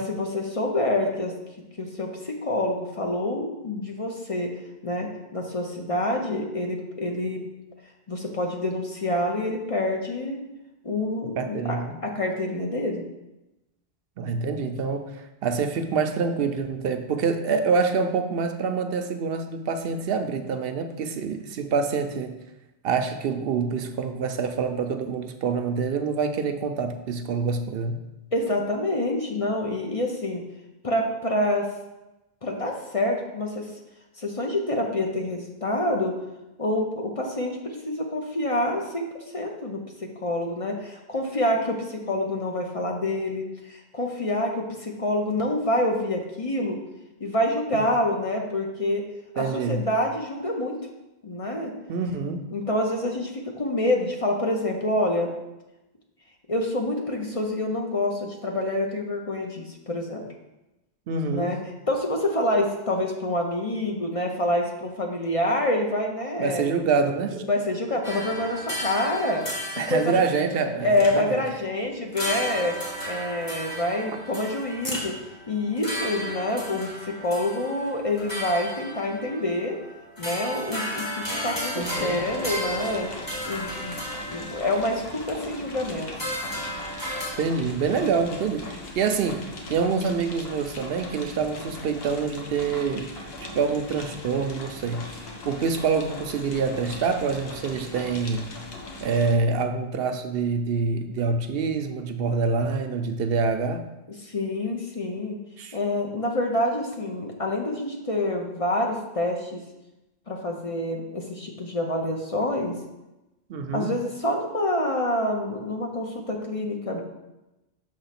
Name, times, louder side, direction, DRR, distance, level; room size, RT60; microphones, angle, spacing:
voice 1, 0.0-1.3 1.8-4.5 4.8-7.4 8.1-10.4 10.8-13.0 28.3-30.4 30.8-31.7 32.4-33.7 34.2-36.1 36.6-39.0 39.3-46.8 47.2-49.0 49.3-50.8 51.2-51.7 52.5-55.3 56.5-60.2 61.3-61.6 61.9-66.8 67.4-69.4 69.7-70.1 70.8-72.7 73.0-75.1 75.5-79.8 80.2-83.1 83.4-84.0 84.3-86.1 104.2-105.4 105.7-109.6 110.3-112.8 113.7-117.0, left 1 dB, 35° left, 1 dB, 0.7 m, -27 dB
voice 2, 11.4-12.0 14.2-15.1 15.4-22.4 22.8-28.0 47.7-47.8 49.4-49.9 51.9-52.5 61.1-61.5 66.4-67.5 69.8-71.4 81.8-82.3 87.4-89.4 89.7-93.1 93.4-95.1 95.5-98.5 99.0-103.8 105.6-105.8 113.5-113.9, right 5 dB, 70° right, 6 dB, 0.8 m, -26 dB
sound 1, 68.0-71.6 72.1-85.7 86.1-87.3, equal, 20° left, 1.4 m, -34 dB
sound 2, 81.8-99.4, left 2 dB, 65° left, 1.1 m, -40 dB
6.6 x 3.1 x 5.7 m, 0.99 s
omnidirectional pair, 1.1 m